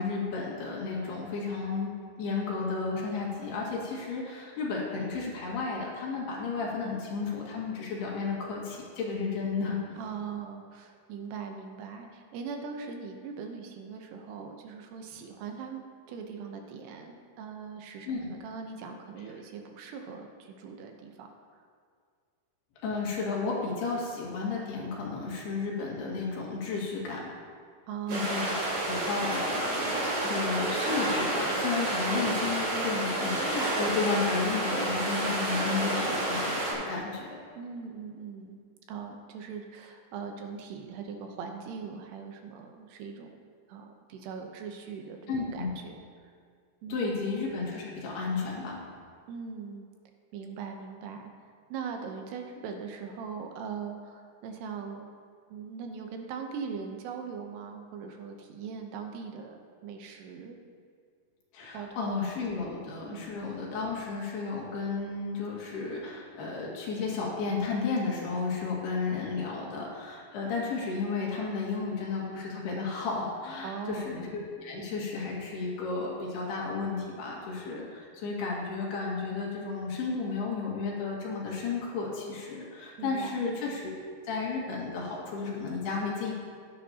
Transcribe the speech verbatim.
日本的那种非常严格的上下级，而且其实日本本质是排外的，他们把内外分得很清楚，他们只是表面的客气，这个是真的。哦，明白明白。诶，那当时你日本旅行的时候，就是说喜欢他们这个地方的点，呃，是什么呢？刚刚你讲可能有一些不适合居住的地方。呃，是的，我比较喜欢的点可能是日本的那种秩序感，那种哦，比较有秩序感。虽然可能内心会有很多地方没有，但是很有感觉。嗯嗯嗯，哦，就是呃，整体它这个环境还有什么是一种呃比较有秩序的这种感嗯，觉。嗯对，以及日本确实比较安全吧。嗯，明白明白。那等于在日本的时候，呃，那像嗯，那你有跟当地人交流吗？或者说体验当地的美食？交通呃，是有的是有的。当时是有跟就是呃，去一些小店探店的时候是有跟人聊的。呃，但确实因为他们的英语真的不是特别地好，就是这个哦。语言确实还是一个比较大的问题吧。就是所以感觉感觉的这种深度没有纽约的这么的深刻，其实。但明白。是确实在日本的好处就是可能离家会近。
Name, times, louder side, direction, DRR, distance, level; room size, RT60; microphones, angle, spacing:
voice 1, 0.0-1.9 2.2-10.0 18.1-18.2 22.8-27.3 28.1-37.4 45.3-45.7 46.9-49.0 61.5-84.0 84.2-86.3, left 4 dB, 70° left, -3 dB, 3.8 m, -33 dB
voice 2, 10.0-15.8 16.1-21.3 27.9-28.4 28.7-28.8 37.6-38.6 38.9-43.4 43.7-46.0 46.8-47.3 49.3-49.9 50.3-51.3 51.7-55.1 55.5-60.6 61.7-62.3 63.1-63.3 73.6-74.2 83.0-83.4, right 6 dB, 80° right, 4 dB, 3.0 m, -40 dB
sound 1, 28.1-36.7, right 1 dB, 55° right, 4.3 m, -29 dB
14.5 x 11.0 x 2.9 m, 2.1 s
omnidirectional pair, 4.8 m